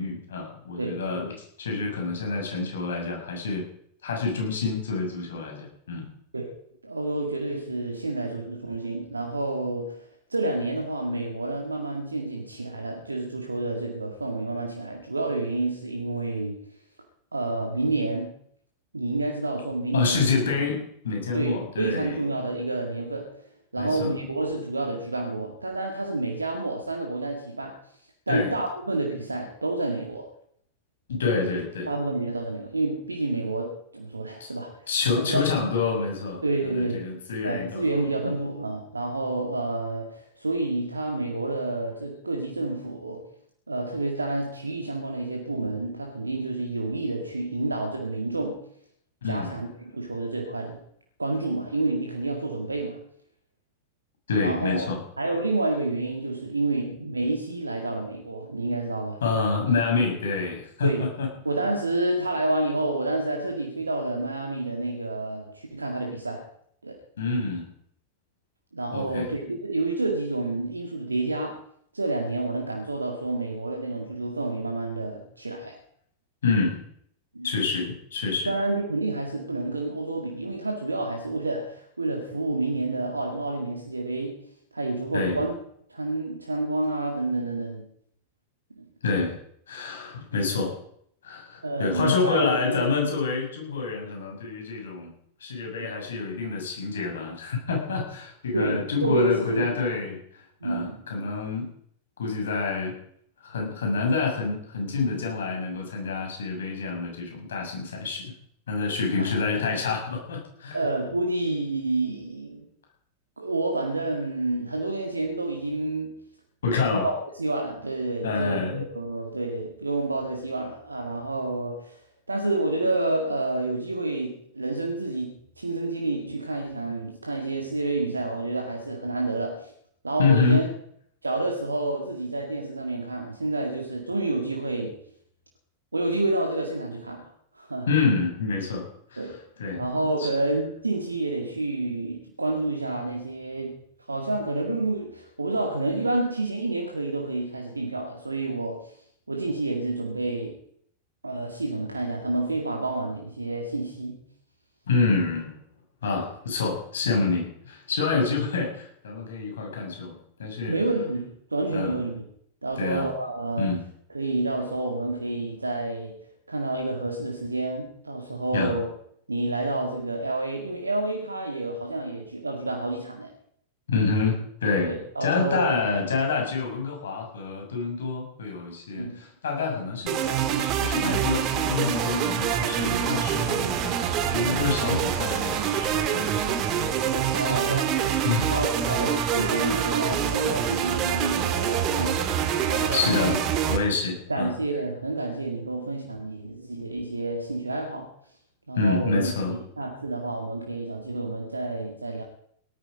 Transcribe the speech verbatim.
啊，我觉对，得确实可能现在全球来讲，还是它是中心，作为足球来讲，嗯对，欧洲绝对是现代足球的中心。然后这两年的话，美国呢慢慢渐渐起来了，就是足球的这个氛围慢慢起来。主要的原因是因为，呃，明年你应该知道，说明啊，世界年是杯没见对过，非常重要对，的一个年份。然后美没错，国是主要的举办国，当然它是美加墨三个国家举办，但是大对部分的比赛都在美国。对对对，大部分比赛都在美国，因为毕竟美国怎么说呢，是吧？球球场多，没错，它的这对对对，个资源呃，也资源比较更好，丰富啊，然后呃，所以它美国的这个各级政府，呃，特别是当然是体育相关的一些部门，它肯定就是有力的去引导这个民众加强嗯，足球的这块的关注嘛，因为你肯定要做准备嘛。然对，没后错。还有另外一个原因，就是因为梅西来到了美国，你应该知道吧？呃，迈阿密，对，对，我当时他来完以后，我当时还特地飞到了迈阿密的那个去看他的比赛。对。嗯然后对，，OK，由于这几种因素的叠加，这两年我能感受到说美国的那种足球氛围慢慢的起来。嗯，确实确实，当然，你肯定还是不能跟欧洲比，因为它主要还是为了为了服务明年的二零二六年世界杯，它有足够的对观参参观啊，等等等等。对，没错。对，呃，话说回来，咱们作为中国人，可能对于这种世界杯还是有一定的情结的。这个对，中国的国家队，嗯，呃，可能估计在很很难在很很近的将来能够参加世界杯这样的这种大型赛事，他的水平实在是太差了。呃，估计我反正很多年前都已经不看了，不抱这个希望了，对对对，就呃，呃对，不用抱这个希望了啊。然后，但是我觉得呃有机会人生自己亲身经历去看一场看一些世界杯比赛，我觉得还是很难得的。然后以前嗯哼，小的时候自己在电视上面看，现在就是终于有机会，我有机会到这个现场去看了。嗯，没错，对，对，然后可能近期也得去关注一下那些，好像可能陆陆，我不知道，可能一般提前一年可以都可以开始订票了，所以我我近期也是准备呃系统的看一下他们非法官网的一些信息。嗯。啊，不错，羡慕你。希望有机会咱们可以一块儿看球。但是，没问题，完全没问嗯，题。到时候对呀，呃，嗯，可以到时候我们可以再看到一个合适的时间，到时候呀，你来到这个 L A，因为 L A 它也好像也举要举办好几场呢。嗯哼，对，对，到加拿时候大，加拿大只有温哥华和多伦多会有一些，嗯，大概可能是因为这个世界杯之后呢，可能还是有一些有歌手或者是有一些啊明星会来这边举办比赛。是的，我也是，嗯感谢，很感谢你跟我分享你自己的一些兴趣爱好，然嗯，后没错，下次的话我们可以找机会我们再再聊。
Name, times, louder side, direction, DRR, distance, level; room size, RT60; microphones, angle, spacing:
voice 1, 0.0-1.3 1.6-3.6 4.0-6.1 19.9-20.8 21.0-22.2 23.8-24.1 28.3-28.5 31.1-31.9 34.4-34.5 34.9-38.3 49.2-49.5 54.3-55.0 59.2-61.3 67.2-67.7 68.9-69.3 76.4-76.8 77.4-78.5 85.1-85.5 89.0-89.3 89.7-90.8 91.2-95.1 95.4-101.7 102.2-102.9 103.4-108.2 108.7-110.8 116.6-117.1 118.2-118.8 130.2-130.6 137.9-139.2 139.6-139.9 140.2-140.3 154.9-155.5 156.0-160.8 161.7-162.0 162.8-163.1 163.6-163.8 168.5-168.8 173.9-174.9 175.2-180.4 180.8-184.0 184.3-186.3 188.2-188.6 192.9-193.4 193.7-194.5 198.8-199.6, left 4 dB, 65° left, 1 dB, 6.9 m, -27 dB
voice 2, 6.8-16.6 17.3-18.4 18.9-20.3 21.3-23.5 23.7-27.8 28.3-30.3 31.9-34.8 35.1-35.4 36.4-37.1 37.4-43.3 43.7-48.7 49.2-49.7 49.9-50.8 51.2-53.0 54.4-54.9 55.2-59.2 60.8-61.1 61.5-66.5 66.8-67.0 68.7-71.6 71.9-75.8 77.3-77.5 78.5-84.4 84.7-85.5 85.9-87.9 88.8-88.9 91.6-92.9 98.5-99.7 100.6-101.0 109.2-109.5 110.7-112.7 113.4-116.2 116.9-129.7 130.0-130.7 131.2-135.0 135.9-137.3 137.5-137.9 139.2-139.4 139.7-143.8 144.1-149.0 149.3-150.6 151.2-154.2 156.1-156.3 160.7-162.3 162.6-163.7 164.1-166.2 166.5-168.9 169.3-173.3 174.9-175.8 178.9-179.2 182.1-182.3 182.9-183.0 184.6-184.7 186.4-186.6 187.3-188.0 188.5-192.3 192.7-193.3 193.6-193.8 194.3-198.1 198.7-202.2, right 2 dB, 80° right, 2 dB, 1.9 m, -29 dB
sound 1, 180.1-193.8, right 9 dB, 35° right, 2.1 m, -26 dB
18.0 x 13.5 x 5.1 m, 0.67 s
figure-of-eight pair, 90°, 0 cm